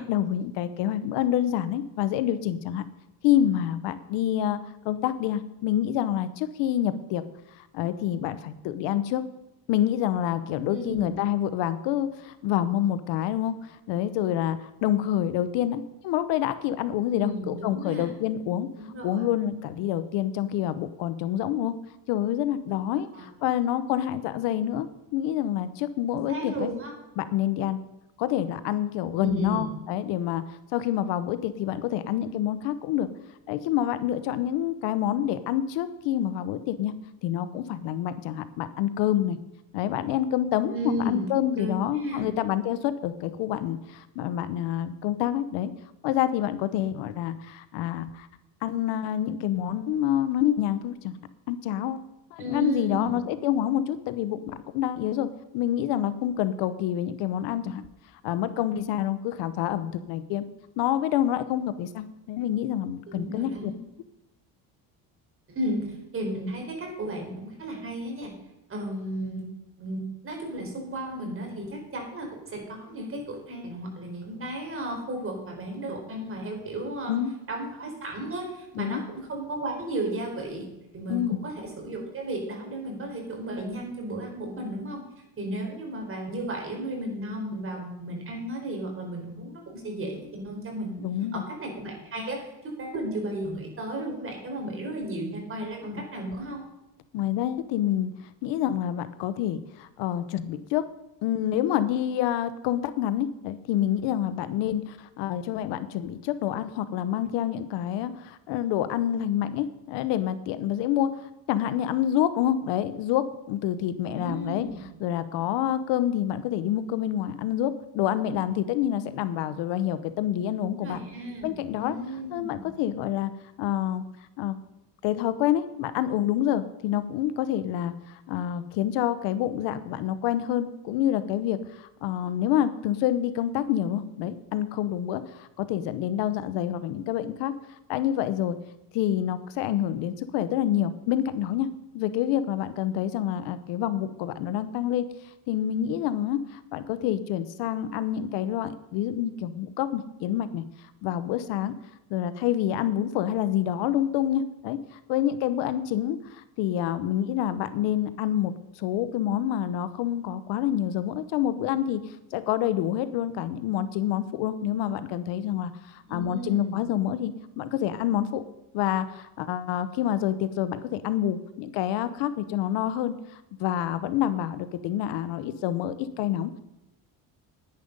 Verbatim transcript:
bắt đầu với những cái kế hoạch bữa ăn đơn giản ấy và dễ điều chỉnh chẳng hạn. Khi mà bạn đi, ơ, công tác đi ha, mình nghĩ rằng là trước khi nhập tiệc ấy thì bạn phải tự đi ăn trước. Mình nghĩ rằng là, kiểu, đôi khi Ừm. người ta hay vội vàng cứ vào mâm một cái, đúng không? Đấy, rồi là đồng khởi đầu tiên á, nhưng mà lúc đấy đã kịp ăn uống gì đâu, Ừm, cứ đồng đúng khởi đầu ha. tiên uống, Đúng uống rồi. luôn cả ly đầu tiên trong khi mà bụng còn trống rỗng, đúng không? Trời ơi, rất là đói Ờ. và nó còn hại dạ dày nữa. Mình nghĩ rằng là trước mỗi Chính bữa xác tiệc ấy, luôn á. bạn nên đi ăn, có thể là ăn, kiểu, gần no, Ừm. đấy, để mà sau khi mà vào bữa tiệc thì bạn có thể ăn những cái món khác cũng được. Đấy, khi mà bạn lựa chọn những cái món để ăn trước khi mà vào bữa tiệc nha, thì nó cũng phải lành mạnh, chẳng hạn bạn ăn cơm này, đấy, bạn đi ăn cơm tấm hoặc là ăn Ừm, cơm gì đúng đó, họ người ta ha. bán theo suất ở cái khu bạn bạn bạn, à, công tác ấy, đấy. Ngoài ra thì bạn có thể, gọi là, à, ăn, a, những cái món nó nó nhẹ nhàng thôi, chẳng hạn ăn cháo, bạn ăn gì đó nó Ừm. dễ tiêu hóa một chút, tại vì bụng bạn cũng đang yếu rồi. Mình nghĩ rằng là không cần cầu kỳ về những cái món ăn chẳng hạn, ờ, mất công đi xa, đúng không? Cứ khám phá ẩm thực này kia, nó biết đâu nó lại không hợp thì sao? Đấy, mình nghĩ rằng là cần Đúng cân rồi nhắc đó. việc Ừm, thì mình thấy cái cách của bạn cũng khá là hay á nha. Ừm, ừm, nói chung là xung quanh mình á thì chắc chắn là cũng sẽ có những cái cửa hàng hoặc là những cái, ơ, khu vực mà bán đồ ăn mà theo kiểu, ơ, Ừm. đóng gói sẵn á, mà nó Đúng. cũng không có quá nhiều gia vị, thì mình cũng Ừm. có thể sử dụng cái việc đó để mình có thể chuẩn bị nhanh cho bữa ăn của mình, đúng hông? Thì nếu như mà vào như vậy giống như mình no mình vào mình ăn á thì hoặc là mình uống nó cũng sẽ dễ dàng hơn cho mình. Đúng Ờ, rồi. cách này của bạn hay á, trước đó mình chưa bao giờ nghĩ tới luôn á bạn, cảm ơn bạn rất là nhiều nha. Ngoài ra còn cách nào nữa hông? Ngoài ra ấy thì mình nghĩ rằng là bạn có thể, ờ, chuẩn bị trước. Ừm, nếu mà đi, a, công tác ngắn ấy, đấy, thì mình nghĩ rằng là bạn nên, ờ, cho mẹ bạn chuẩn bị trước đồ ăn hoặc là mang theo những cái, ơ, đồ ăn lành mạnh ấy, đấy, để mà tiện và dễ mua. Chẳng hạn như ăn ruốc, đúng không? Đấy, ruốc từ thịt mẹ làm đấy, Ừm. rồi là có cơm thì bạn có thể đi mua cơm bên ngoài ăn ruốc. Đồ ăn mẹ làm thì tất nhiên là sẽ đảm bảo rồi và hiểu cái tâm lý ăn uống Đúng của rồi bạn. ha. Bên cạnh đó, ơ, bạn Ừm. có thể, gọi là, ờ, ờ, cái thói quen ấy, bạn ăn uống đúng giờ thì nó cũng có thể là, ờ, khiến cho cái bụng dạ của bạn nó quen hơn, cũng như là cái việc, ờ, nếu mà thường xuyên đi công tác nhiều, đúng không? Đấy, ăn không đúng bữa có thể dẫn đến đau dạ dày hoặc là những cái bệnh khác. Đã như vậy rồi thì nó sẽ ảnh hưởng đến sức khỏe rất là nhiều. Bên cạnh đó nha, về cái việc là bạn cảm thấy rằng là, à, cái vòng bụng của bạn nó đang tăng lên, thì mình nghĩ rằng á, bạn có thể chuyển sang ăn những cái loại ví dụ như kiểu ngũ cốc này, yến mạch này vào bữa sáng, rồi là thay vì ăn bún phở hay là gì đó lung tung nha. Đấy, với những cái bữa ăn chính thì, à, mình nghĩ là bạn nên ăn một số cái món mà nó không có quá là nhiều dầu mỡ. Trong một bữa ăn thì sẽ có đầy đủ hết luôn cả những món chính, món phụ đâu. Nếu mà bạn cảm thấy rằng là, à, món chính nó Ừm. quá dầu mỡ thì bạn có thể ăn món phụ và, ờ, khi mà rời tiệc rồi bạn có thể ăn bù những cái, a, khác để cho nó no hơn và vẫn đảm bảo được cái tính là, à, nó ít dầu mỡ, ít cay nóng.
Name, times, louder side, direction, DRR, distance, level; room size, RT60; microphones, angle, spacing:
voice 1, 0.0-2.9 3.2-4.6 4.8-7.2 7.7-9.2 9.7-18.7 19.0-21.7 22.1-26.7 27.2-27.8 28.2-30.4 30.7-33.1 33.5-36.9 37.2-39.4 39.7-45.7 46.0-48.3 48.6-51.1 51.5-52.0 52.3-55.3 55.5-57.8 58.2-60.5 60.8-63.7 77.1-77.3 78.8-79.0 81.1-81.4 91.0-91.4 95.9-96.0 97.1-98.1 98.4-100.8 101.2-114.7 115.0-121.0 121.4-122.0 122.3-123.3 123.6-124.0 124.4-124.6 125.0-127.9 128.3-137.5 137.9-138.6 138.9-141.7 141.9-145.1 145.5-150.6 151.0-151.7 152.1-158.5 158.8-162.0 162.3-168.4 168.7-176.6, left 11 dB, 75° left, 13 dB, 1.0 m, -27 dB
voice 2, 10.7-11.1 17.1-18.0 18.8-19.3 22.7-23.3 26.1-26.9 29.2-29.6 40.7-41.2 41.5-42.3 52.4-53.2 63.1-63.8 65.5-68.3 68.7-69.5 69.8-77.1 77.5-80.7 80.9-85.0 85.4-91.0 91.3-96.6 114.1-114.8 120.7-122.6 166.1-166.8, right 1 dB, 30° right, 1 dB, 4.5 m, -34 dB
10.5 x 10.0 x 5.3 m, 0.93 s
cardioid pair, 130°, 42 cm